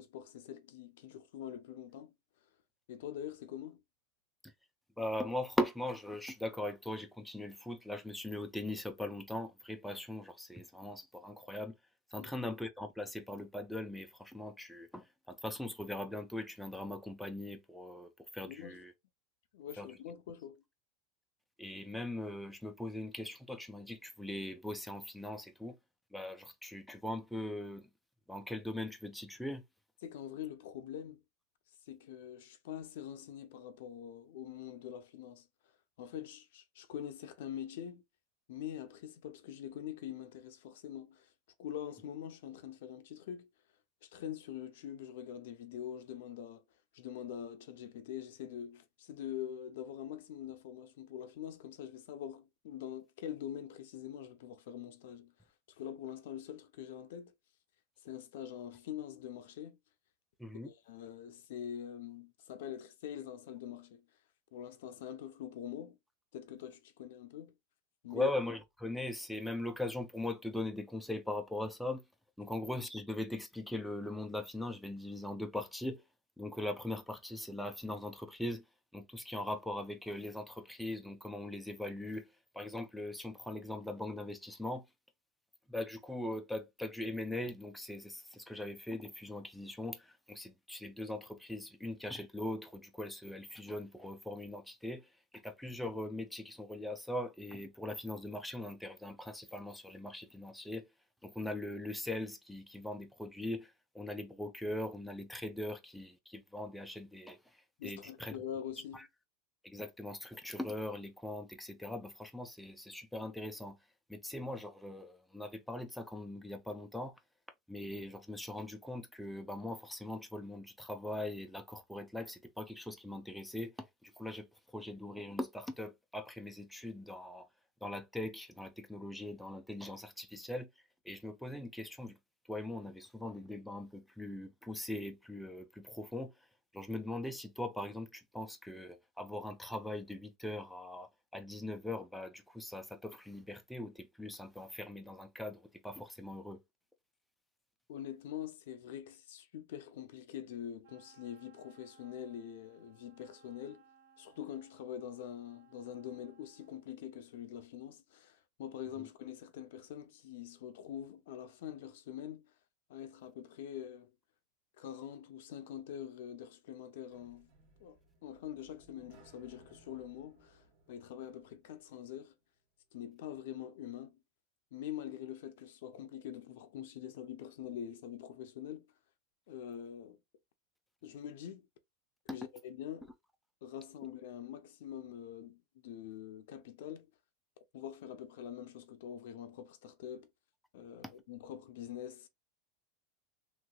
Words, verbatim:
sport, c'est celle qui, qui dure souvent le plus longtemps. Et toi d'ailleurs, c'est comment? Bah, moi, franchement, je, je suis d'accord avec toi. J'ai continué le foot. Là, je me suis mis au tennis il n'y a pas longtemps. Vraie passion. Genre, c'est c'est vraiment un sport incroyable. C'est en train d'un peu être remplacé par le paddle, mais franchement, tu. Enfin, de toute façon, on se reverra bientôt et tu viendras m'accompagner pour, euh, pour faire Moi, du, je, ouais, je faire suis du vraiment trop tennis. chaud. Et même, euh, je me posais une question. Toi, tu m'as dit que tu voulais bosser en finance et tout. Bah, genre, tu, tu vois un peu euh, dans quel domaine tu veux te situer? Tu sais qu'en vrai, le problème, c'est que je suis pas assez renseigné par rapport au, au monde de la finance. En fait, je, je- je connais certains métiers, mais après, c'est pas parce que je les connais qu'ils m'intéressent forcément. Du coup, là, en ce moment, je suis en train de faire un petit truc. Je traîne sur YouTube, je regarde des vidéos, je demande à, je demande à ChatGPT, j'essaie de, j'essaie de, d'avoir un maximum d'informations pour la finance, comme ça, je vais savoir dans quel domaine précisément je vais pouvoir faire mon stage. Parce que là, pour l'instant, le seul truc que j'ai en tête, c'est un stage en finance de marché. Mhm. Euh, c'est, euh, ça s'appelle être sales en salle de marché. Pour l'instant, c'est un peu flou pour moi. Peut-être que toi, tu t'y connais un peu. Ouais, Mais ouais, moi je connais, c'est même l'occasion pour moi de te donner des conseils par rapport à ça. Donc en gros, si je devais t'expliquer le, le monde de la finance, je vais le diviser en deux parties. Donc la première partie, c'est la finance d'entreprise, donc tout ce qui est en rapport avec euh, les entreprises, donc comment on les évalue. Par exemple, euh, si on prend l'exemple de la banque d'investissement, bah, du coup, tu as, du M and A, donc c'est c'est- c'est ce que j'avais fait, des fusions-acquisitions. Donc, c'est c'est deux entreprises, une qui achète l'autre, du coup, elles, se, elles fusionnent pour euh, former une entité. Et tu as plusieurs euh, métiers qui sont reliés à ça. Et pour la finance de marché, on intervient principalement sur les marchés financiers. Donc, on a le, le sales qui, qui vend des produits, on a les brokers, on a les traders qui, qui vendent et achètent des, les des, des prêts structureurs aussi. exactement structureur, les comptes, et cetera. Bah, franchement, c'est c'est super intéressant. Mais tu sais, moi, genre, je- on avait parlé de ça quand, il n'y a pas longtemps, mais genre, je me suis rendu compte que bah, moi, forcément, tu vois, le monde du travail et de la corporate life, c'était pas quelque chose qui m'intéressait. Du coup, là, j'ai pour projet d'ouvrir une start-up après mes études dans, dans la tech, dans la technologie et dans l'intelligence artificielle. Et je me posais une question, vu que toi et moi, on avait souvent des débats un peu plus poussés et plus, euh, plus profonds. Genre, je me demandais si toi, par exemple, tu penses que avoir un travail de huit heures à, à dix-neuf heures, bah, du coup, ça, ça t'offre une liberté ou t'es plus un peu enfermé dans un cadre où t'es pas forcément heureux. Honnêtement, c'est vrai que c'est super compliqué de concilier vie professionnelle et euh, vie personnelle, surtout quand tu travailles dans un, dans un domaine aussi compliqué que celui de la finance. Moi, par exemple, Mhm. je connais certaines personnes qui se retrouvent à la fin de leur semaine à être à peu près euh, quarante ou cinquante heures euh, d'heures supplémentaires en, en fin de chaque semaine. Du coup, ça veut dire que sur le mois, bah, ils travaillent à peu près quatre cents heures, ce qui n'est pas vraiment humain. Mais malgré le fait que ce soit compliqué de pouvoir concilier sa vie personnelle et sa vie professionnelle, euh, je me dis que j'aimerais bien rassembler un maximum euh, de capital pour pouvoir faire à peu près la même chose que toi, ouvrir ma propre start-up, euh, mon propre business.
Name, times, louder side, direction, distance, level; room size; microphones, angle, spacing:
voice 1, 0.0-2.1 2.9-3.8 12.2-12.3 18.4-18.8 19.5-20.6 30.0-31.2 31.9-35.5 36.0-38.0 38.5-41.3 41.6-43.5 44.0-46.6 46.9-55.3 55.8-57.3 58.0-59.8 60.6-64.1 64.5-66.0 66.3-67.5 68.0-68.3 107.8-109.0 147.9-153.8 154.2-162.5 162.9-164.1 164.8-167.5 167.8-172.3 172.9-174.2 174.7-178.9 179.5-180.2 181.0-181.7 182.3-183.1 183.6-187.1 187.7-190.3 190.7-192.3, left 10 dB, 80° left, 0.6 m, -44 dB
voice 2, 5.0-11.7 12.1-18.9 19.8-19.9 21.6-25.8 26.1-27.9 28.3-29.6 60.4-60.7 68.1-72.0 72.4-76.0 76.4-78.6 78.9-84.8 85.7-95.1 95.4-100.9 101.2-107.4 107.8-108.3 108.9-109.0 109.6-113.8 114.1-117.2 117.7-124.5 124.7-127.5 127.8-130.7 131.0-132.2 132.5-136.3 136.7-146.6, left 1 dB, ahead, 0.4 m, -40 dB
Wind instrument woodwind instrument, 150.8-157.0, right 6 dB, 70° right, 1.6 m, -65 dB
sound 1, 167.1-172.0, right 2 dB, 50° right, 1.3 m, -64 dB
3.0 x 3.0 x 2.3 m
supercardioid pair, 160°, 0 cm